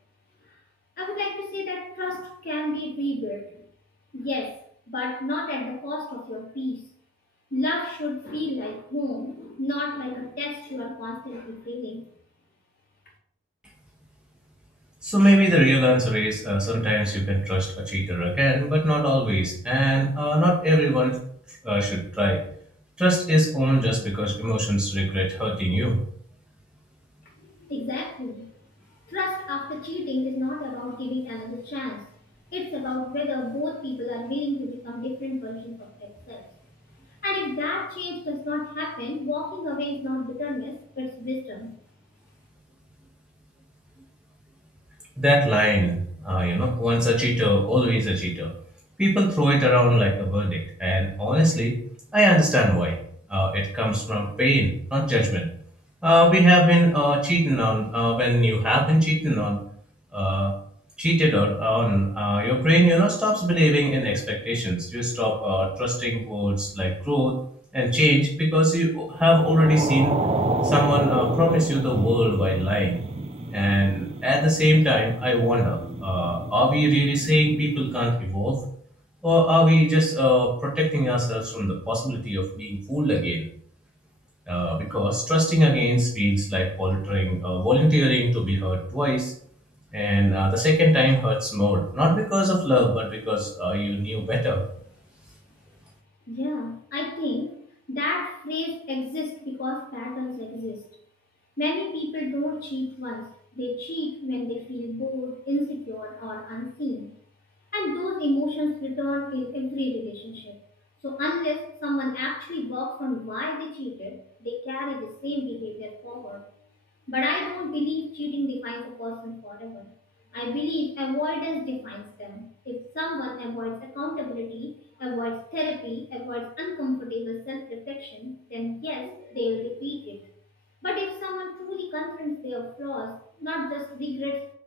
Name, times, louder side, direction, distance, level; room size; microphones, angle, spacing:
voice 1, 1.0-3.6 4.1-6.9 7.5-12.1 27.4-28.5 29.1-32.1 32.5-36.5 37.2-41.8 96.3-97.6 97.9-100.9 101.6-107.1 107.7-110.6 111.0-116.4 117.1-119.9 120.3-124.7 125.0-130.3 130.8-134.5, left 2 dB, 45° left, 3.5 m, -31 dB
voice 2, 15.0-21.2 21.6-22.4 23.0-26.0 45.2-48.5 49.0-51.8 52.1-53.0 53.3-55.5 56.0-59.6 60.1-60.5 61.0-67.4 67.7-70.2 70.6-73.0 73.5-78.6 79.2-83.5 84.5-89.3 89.9-94.6, equal, 5° right, 1.6 m, -21 dB
sound 1, 69.2-78.0, right 2 dB, 30° right, 0.8 m, -29 dB
7.2 x 6.6 x 7.5 m
head